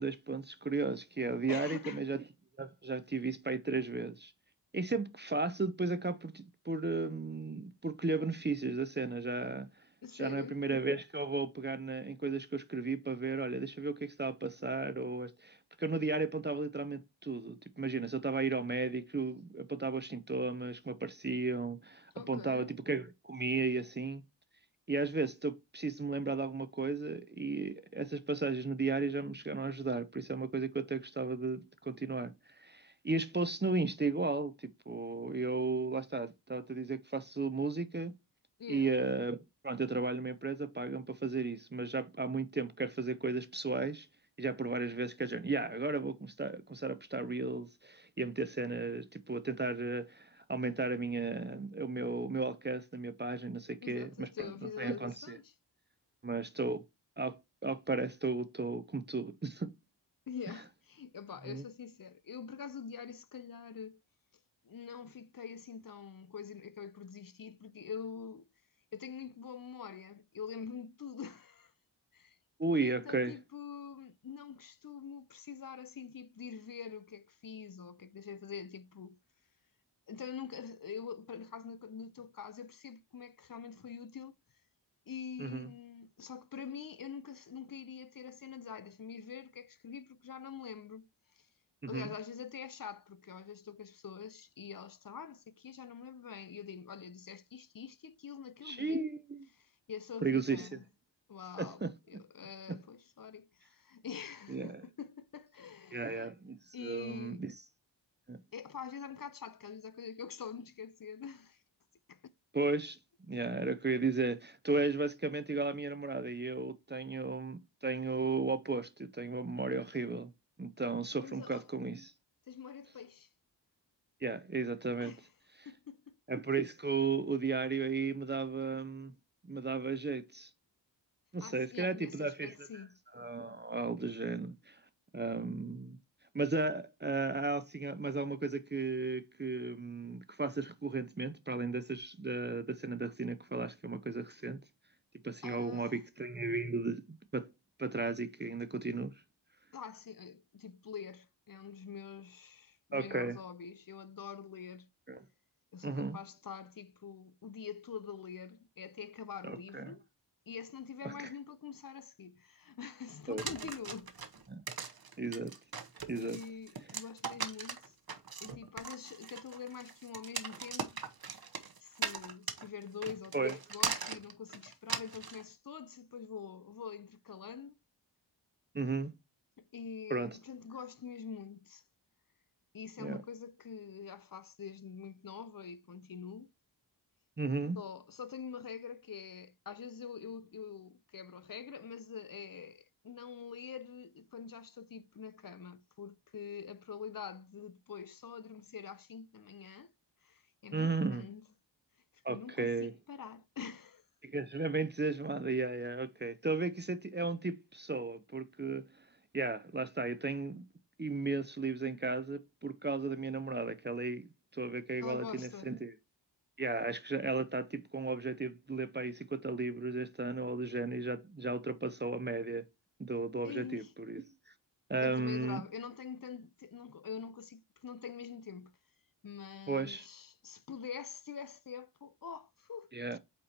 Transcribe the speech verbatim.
dois pontos curiosos, que é o diário, também já, já, já tive isso para aí três vezes. E sempre que faço, depois acabo por, por, um, por colher benefícios da cena. Já, já não é a primeira vez que eu vou pegar na, em coisas que eu escrevi para ver, olha, deixa eu ver o que é que estava a passar. Ou, porque eu no diário apontava literalmente tudo. Tipo, imagina, se eu estava a ir ao médico, apontava os sintomas que me apareciam, okay. apontava tipo, o que é que comia e assim. E às vezes eu preciso me lembrar de alguma coisa e essas passagens no diário já me chegaram a ajudar. Por isso é uma coisa que eu até gostava de, de continuar. E os posts no Insta é igual. Tipo, eu, lá está, estava-te a dizer que faço música yeah. e uh, pronto, eu trabalho numa empresa, pagam para fazer isso. Mas já há muito tempo quero fazer coisas pessoais e já por várias vezes quero dizer, yeah, agora vou começar, começar a postar reels e a meter cenas, tipo, a tentar... Uh, aumentar a minha, o, meu, o meu alcance na minha página, não sei o quê, exato, mas pronto, não tem a acontecer. Mas estou, ao, ao que parece, estou, estou como tu. Yeah. Epá, eu sou sincero. Eu, por acaso, o diário, se calhar, não fiquei assim tão coisa, acabei por desistir, porque eu, eu tenho muito boa memória. Eu lembro-me de tudo. Ui, então, ok. Tipo, não costumo precisar, assim, tipo, de ir ver o que é que fiz ou o que é que deixei de fazer, tipo... Então eu nunca, eu, por acaso no, no teu caso, eu percebo como é que realmente foi útil e uhum. só que para mim eu nunca, nunca iria ter a cena de ai, deixa-me ir ver o que é que escrevi porque já não me lembro. Uhum. Aliás, às vezes até é chato, porque eu às vezes estou com as pessoas e elas estão, ah, não sei o quê, já não me lembro bem. E eu digo, olha, disseste isto, isto e aquilo, naquilo. E eu sou perigosíssimo. Uau, eu, uh, pois, sorry. Yeah. yeah, yeah. It's, e... um, it's... É, pá, às vezes é um bocado chato, porque às vezes é coisa que eu gostava de me esquecer. Pois, yeah, era o que eu ia dizer. Tu és basicamente igual à minha namorada e eu tenho, tenho o oposto, eu tenho uma memória horrível, então sofro um bocado com isso. Tens memória de peixe. Yeah, exatamente. É por isso que o, o diário aí me dava, me dava jeito. Não ah, sei, sim, se calhar é tipo da fixação, algo do género. Um, Mas há, há assim, mais alguma coisa que, que, que faças recorrentemente, para além dessas, da, da cena da resina que falaste, que é uma coisa recente? Tipo assim, ah. algum hobby que tenha vindo de, para, para trás e que ainda continuas? Ah, sim. Tipo, ler. É um dos meus okay. maiores hobbies. Eu adoro ler. Okay. Eu sou uhum. capaz de estar, tipo, o dia todo a ler, é até acabar okay. o livro. E é se não tiver okay. mais nenhum para começar a seguir. Então continuo. Exato. Exato. E gosto mesmo muito. E tipo, às vezes que eu estou a ler mais que um ao mesmo tempo. Se tiver dois ou três que gosto e não consigo esperar, então começo todos e depois vou, vou intercalando. Uhum. E Pronto. portanto gosto mesmo muito. E isso é yeah. uma coisa que já faço desde muito nova e continuo. Uhum. Só, só tenho uma regra que é, às vezes eu, eu, eu quebro a regra, mas é não ler quando já estou tipo na cama, porque a probabilidade de depois só adormecer às cinco da manhã é muito uhum. grande. Porque okay. eu não consigo parar. Ficas bem entusiasmada, yeah, yeah, ok. Estou a ver que isso é, é um tipo de pessoa, porque, yeah, lá está, eu tenho imensos livros em casa por causa da minha namorada, que ela aí, estou a ver que é igual a ti nesse sentido. Yeah, acho que já, ela está tipo com o objetivo de ler para aí cinquenta livros este ano ou do género e já, já ultrapassou a média do, do objetivo, por isso. Eu, um, eu não tenho tanto, não, eu não consigo, porque não tenho mesmo tempo, mas pois. se pudesse, se tivesse tempo, oh, uh, yeah.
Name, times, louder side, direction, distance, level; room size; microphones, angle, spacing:
voice 1, 0.0-2.2 2.6-4.3 4.7-9.7 10.1-24.2 24.9-38.1 38.7-44.1 44.4-54.5 54.8-55.4 56.2-56.8 57.2-59.7 61.5-61.6 72.6-73.3 85.4-85.7 91.8-92.1 98.6-99.5 100.2-100.7 101.6-102.2 104.5-104.8 105.9-107.5 108.3-108.4 112.5-120.3 120.6-122.1 124.2-125.1 126.3-129.1 129.4-130.5 131.3-132.5 133.1-134.8 135.1-136.0 136.3-144.6 145.2-147.5 147.8-149.1 152.9-153.4 155.1-155.2 155.8-156.2 159.4-160.0 161.0-161.3 163.3-163.4 164.5-164.6 165.2-165.5 166.1-166.4 173.3-173.5 178.7-179.1 180.1-180.4 183.0-183.2 187.4-187.8 200.7-201.2 202.2-202.9 204.2-208.8 209.3-210.6 211.0-214.3 214.5-215.9 216.6-222.6 223.0-224.2 224.9-225.6 229.7-230.1 232.9-233.2, right 3 dB, 25° right, 0.7 m, -35 dB
voice 2, 1.5-2.0 10.0-10.6 22.1-22.7 38.6-38.9 53.8-55.5 60.3-64.0 64.6-68.5 68.9-71.7 72.1-72.4 72.8-79.2 80.1-84.3 85.1-91.1 91.4-91.5 91.9-99.0 99.6-100.8 101.3-101.8 102.1-106.3 106.7-107.4 108.5-111.6 112.1-112.2 121.2-121.6 122.5-123.3 125.0-125.2 125.6-126.2 131.4-133.0 145.4-146.0 149.7-154.9 155.7-160.0 160.5-164.1 166.2-167.9 168.4-171.0 171.8-177.8 179.6-181.8 182.7-186.5 187.7-199.9 200.2-201.5 202.3-204.0 215.0-215.7 223.4-223.9 225.0-228.7 229.2-233.2, left 7 dB, 50° left, 0.7 m, -45 dB
sound 1, 163.4-175.4, right 6 dB, 55° right, 1.0 m, -39 dB
8.3 x 4.5 x 2.9 m
wide cardioid pair, 75°, 44 cm